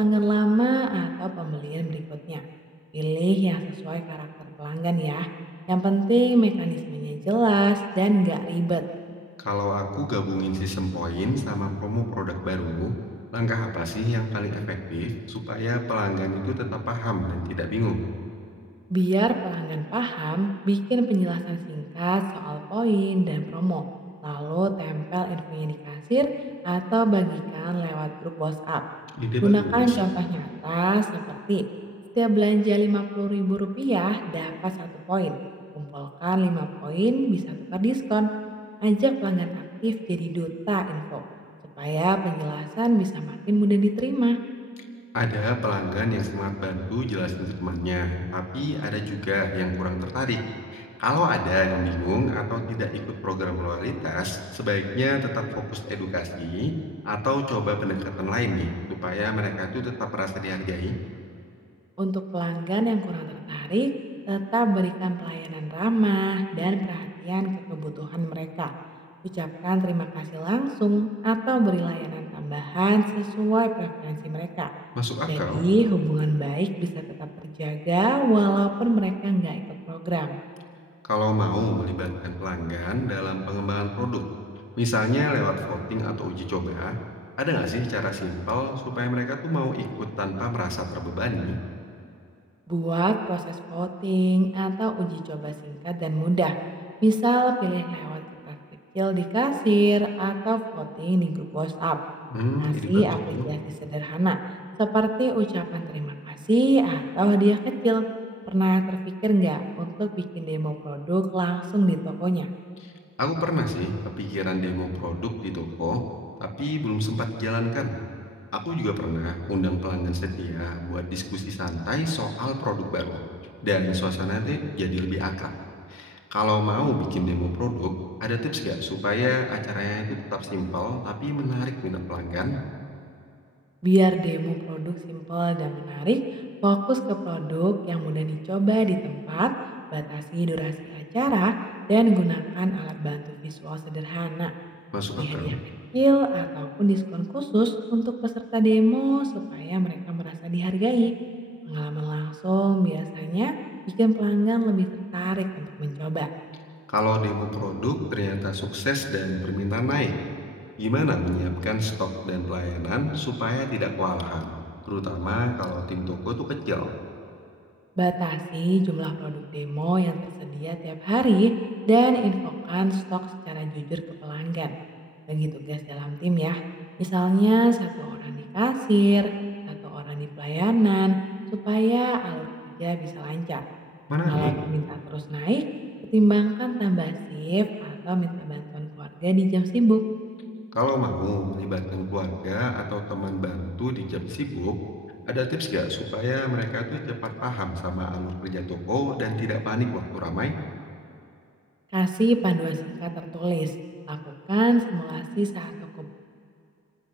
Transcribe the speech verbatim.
Pelanggan lama atau pembelian berikutnya. Pilih yang sesuai karakter pelanggan ya. Yang penting mekanismenya jelas dan nggak ribet. Kalau aku gabungin sistem poin sama promo produk baru, langkah apa sih yang paling efektif supaya pelanggan itu tetap paham dan tidak bingung? Biar pelanggan paham, bikin penjelasan singkat soal poin dan promo. Lalu tempel infonya di kasir atau bagikan lewat grup WhatsApp. Ide Gunakan bagus. contoh nyata seperti setiap belanja lima puluh ribu rupiah dapat satu poin. Kumpulkan lima poin bisa tukar diskon. Ajak pelanggan aktif jadi duta info supaya penjelasan bisa makin mudah diterima. Ada pelanggan yang semangat bantu jelasin temannya, tapi ada juga yang kurang tertarik. Kalau ada yang bingung atau tidak ikut program loyalitas, sebaiknya tetap fokus edukasi atau coba pendekatan lain nih, supaya mereka itu tetap merasa dihargai. Untuk pelanggan yang kurang tertarik, tetap berikan pelayanan ramah dan perhatian ke kebutuhan mereka. Ucapkan terima kasih langsung atau beri layanan tambahan sesuai preferensi mereka. Masuk akal? Jadi hubungan baik bisa tetap terjaga walaupun mereka nggak ikut program. Kalau mau melibatkan pelanggan dalam pengembangan produk, misalnya lewat voting atau uji coba, ada nggak sih cara simpel supaya mereka tuh mau ikut tanpa merasa terbebani? Buat proses voting atau uji coba singkat dan mudah. Misal pilih lewat kertas kecil di kasir atau voting di grup WhatsApp. Hmm, ide Kasih bagus tuh. apresiasi sederhana seperti ucapan terima kasih atau hadiah kecil. Pernah terpikir nggak untuk bikin demo produk langsung di tokonya? Aku pernah sih kepikiran demo produk di toko, tapi belum sempat jalankan. Aku juga pernah undang pelanggan setia buat diskusi santai soal produk baru. Dan suasana itu jadi lebih akrab. Kalau mau bikin demo produk, ada tips gak supaya acaranya itu tetap simpel tapi menarik minat pelanggan? Biar demo produk simpel dan menarik, fokus ke produk yang mudah dicoba di tempat, batasi durasi acara, dan gunakan alat bantu visual sederhana. Masuk Beri akal? hadiah kecil ataupun diskon khusus untuk peserta demo supaya mereka merasa dihargai. Pengalaman langsung biasanya bikin pelanggan lebih tertarik untuk mencoba. Kalau demo produk ternyata sukses dan permintaan naik, gimana menyiapkan stok dan pelayanan supaya tidak kewalahan? Terutama kalau tim toko itu kecil. Batasi jumlah produk demo yang tersedia tiap hari dan infokan stok secara jujur ke pelanggan. Bagi tugas dalam tim ya, misalnya satu orang di kasir, satu orang di pelayanan, supaya alur kerja bisa lancar. Kalau Menarik. permintaan terus naik, pertimbangkan tambah shift atau minta bantuan keluarga di jam sibuk. Kalau mau melibatkan keluarga atau teman bantu di jam sibuk, ada tips gak supaya mereka tuh cepat paham sama alur kerja toko dan tidak panik waktu ramai? Kasih panduan singkat tertulis, lakukan simulasi saat toko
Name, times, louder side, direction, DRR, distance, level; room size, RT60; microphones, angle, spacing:
voice 1, 0.0-2.0 2.3-2.4 2.9-4.3 4.6-5.3 5.7-8.8 18.9-23.8 24.2-26.3 26.6-28.8 29.4-31.2 31.5-31.6 32.2-35.4 35.7-38.3 38.8-41.2 41.8-44.4 62.0-63.9 64.3-68.7 69.4-74.7 75.3-77.0 77.4-79.6 79.9-80.4 92.7-96.5 97.0-98.6 98.9-102.0 102.6-104.4 104.8-108.0 108.5-112.5 133.8-139.5 139.9-141.5 141.9-144.5 145.2-145.6 145.9-148.0 148.5-151.1 151.7-153.5 154.0-154.9 155.1-156.3 168.0-171.5 171.9-173.2 173.5-174.7 175.3-176.6 177.0-179.3 179.7-181.2 181.7-182.5 182.8-183.6 184.3-185.6 186.1-190.0 201.9-203.7 204.1-204.2 204.5-206.1, right 1 dB, 20° right, 7 dB, 1.1 m, -24 dB
voice 2, 9.4-12.9 13.3-18.0 29.2-30.0 45.1-50.4 50.7-56.7 57.0-58.7 59.0-60.9 75.0-75.6 81.1-84.2 84.8-87.0 87.4-89.9 90.2-91.6 102.3-103.5 113.2-116.0 116.4-117.9 118.5-123.2 123.6-125.5 125.9-127.9 128.2-130.0 130.3-132.6 144.9-145.6 156.9-160.1 160.8-164.5 164.9-166.3 166.7-166.9 184.1-184.5 190.7-194.7 195.3-200.5, left 1 dB, 65° left, 3 dB, 2.0 m, -27 dB
26.5 x 18.5 x 6.3 m, 2.5 s
head